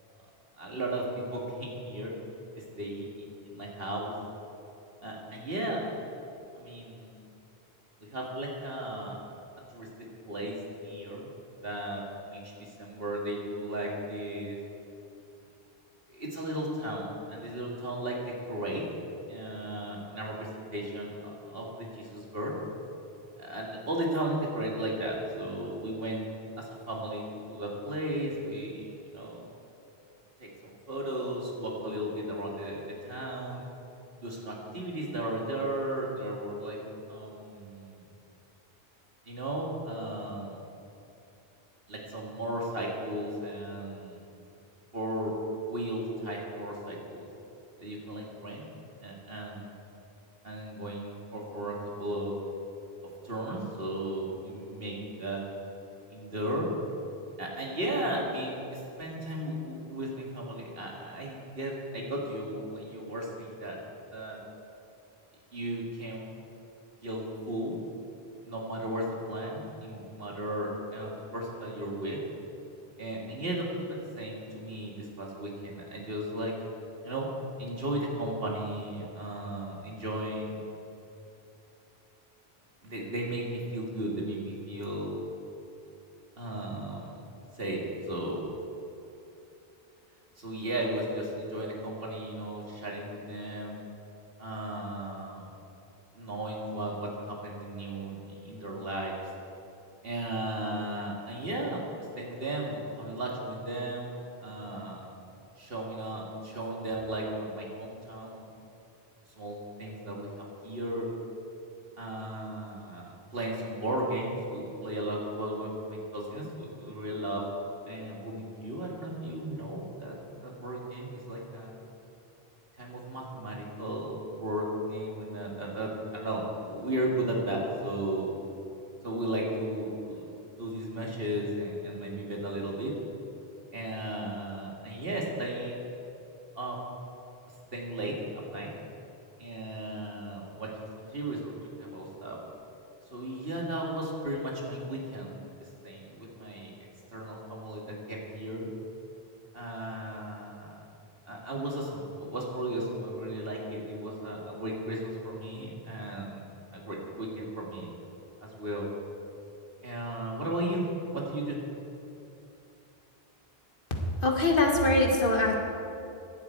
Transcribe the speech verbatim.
A lot of people came here, stay in, in my house. Uh, and yeah, I mean, we have like a, a touristic place here that each December they do like this. It's a little town, and this little town like decorate uh, in a representation o- of the Jesus birth, and all the town is decorated like that. So we went as a family to that place. We, you know, take some photos, walk a little bit around the, the town, do some activities that are there. There were like, um, you know, uh, like some motorcycles and four wheel type motorcycles that you can like rent and and, and going for, for a couple of, of turns. So we make that indoor. A- and yeah, I mean, spend time w- with my family. I, I get, I got you when you were saying that that you can feel full no matter where's the plan, no matter uh, the person that you're with. And, and yeah, that was the same to me this past weekend. I just like, you know, enjoy the company, uh, enjoying. They, they make me feel good. They make me feel um, safe. So so yeah, it was just enjoying the company, you know, chatting with them, uh, knowing what what happened new in their lives, and, and yeah, staying with them, having lunch with them, uh, showing uh, showing them like my hometown, small things that we have here, uh, playing some board games. We, we play a lot of board games with my cousins. We, we really love uh, Rummikub. I don't know if you know that that board game is like a kind of mathematical board game, and that, that, that I don't know, we are good at that. So so we like to do these matches and, and maybe bet a little bit. And, and yes, staying uh staying late at night and watching some series or doing that whole stuff. So yeah, that was pretty much my weekend, staying with my external family that came here. Uh, I, I was awesome. It was really awesome. I really like it. It was a, a great Christmas for me and a great weekend for me as well. And what about you? What do you do? Okay, that's great. So, uh,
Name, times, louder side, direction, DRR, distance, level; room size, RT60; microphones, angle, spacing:
voice 1, 0.6-2.1 2.5-4.1 5.0-5.8 6.6-7.3 8.0-9.2 9.7-9.9 10.2-11.3 11.6-14.6 16.1-18.8 19.3-22.5 23.4-26.3 26.6-29.4 30.4-33.7 34.2-36.8 37.1-38.0 39.3-40.6 41.9-44.2 44.9-45.4 45.7-47.3 47.8-48.7 49.0-49.7 50.4-52.4 53.2-55.4 56.1-56.7 57.4-63.8 64.1-64.4 65.5-66.3 67.0-67.8 68.4-72.2 73.0-76.5 77.0-77.3 77.6-80.6 82.8-85.2 86.4-87.2 87.5-88.4 90.4-93.8 94.4-95.5 96.1-99.1 100.0-101.8 102.2-105.1 105.6-108.5 109.4-110.3 110.6-111.1 112.0-113.1 113.3-117.4 117.8-120.2 120.4-121.7 122.8-128.4 129.0-130.3 130.6-132.9 133.7-135.8 136.5-136.8 137.7-138.1 138.5-138.7 139.4-140.7 141.0-141.5 141.8-142.4 143.1-145.4 145.8-146.7 147.1-148.7 149.5-150.7 151.3-156.4 156.7-157.9 158.4-158.9 159.8-160.9 161.1-161.6, right 1 dB, 65° right, -2 dB, 2.5 m, -35 dB
voice 2, 164.2-165.5, left 2 dB, 60° left, 1 dB, 1.7 m, -23 dB
16.5 x 11.5 x 4.6 m, 2.8 s
omnidirectional pair, 1.0 m